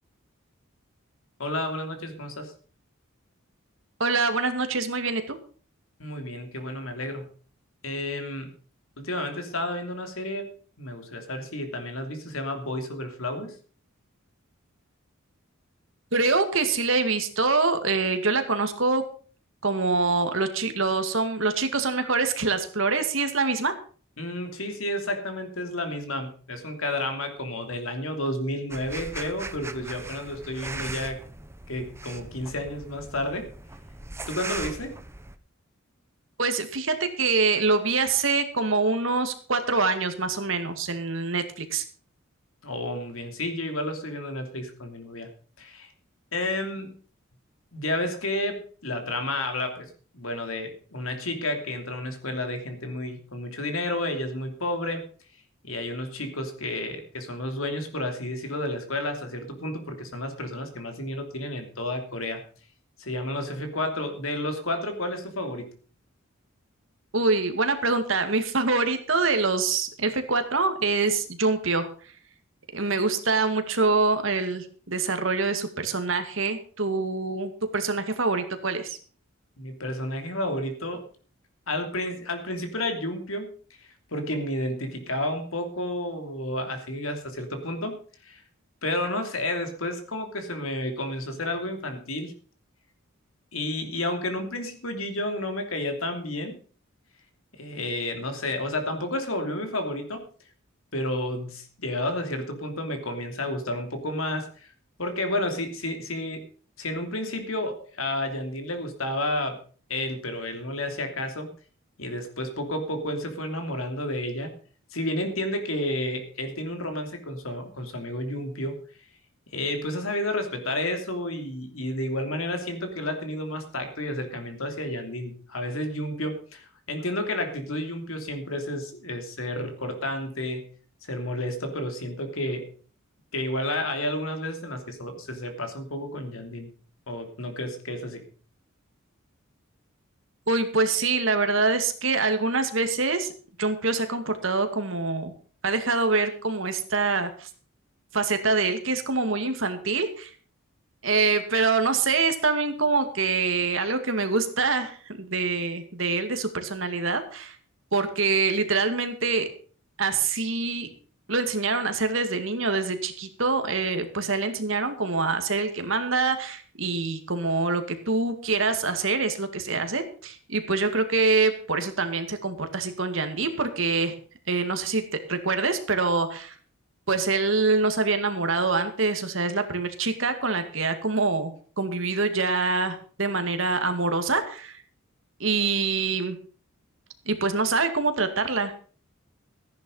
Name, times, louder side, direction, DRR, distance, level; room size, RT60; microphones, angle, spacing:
voice 1, 1.4-2.5 6.0-7.3 7.8-8.5 9.0-10.5 10.8-13.5 24.2-31.2 31.7-33.5 34.3-35.0 42.6-45.3 45.6-45.9 46.3-46.9 47.7-49.9 50.1-55.0 55.6-62.4 63.0-65.7 79.6-81.0 81.7-83.5 83.8-88.4 88.8-92.3 93.5-96.6 97.6-100.3 100.9-104.7 105.0-106.4 106.8-109.6 109.9-111.5 112.0-114.5 114.9-118.8 119.5-130.6 131.0-132.7 133.3-136.7 137.1-138.2, left 1 dB, 75° left, 7 dB, 3.0 m, -31 dB
voice 2, 4.0-5.4 16.1-19.0 19.6-23.7 36.4-41.8 67.1-71.9 72.7-79.0 140.5-143.3 143.6-145.3 145.6-147.5 148.1-150.3 151.0-157.6 157.9-159.5 160.0-160.9 161.3-174.1 174.5-175.0 175.3-176.6 177.1-184.8 185.4-186.4 187.3-188.7, right 3 dB, 65° right, 8 dB, 2.2 m, -25 dB
Rustling cloth, 28.7-35.4, right 2 dB, 10° right, 0.9 m, -39 dB
15.0 x 10.5 x 5.5 m, 0.41 s
head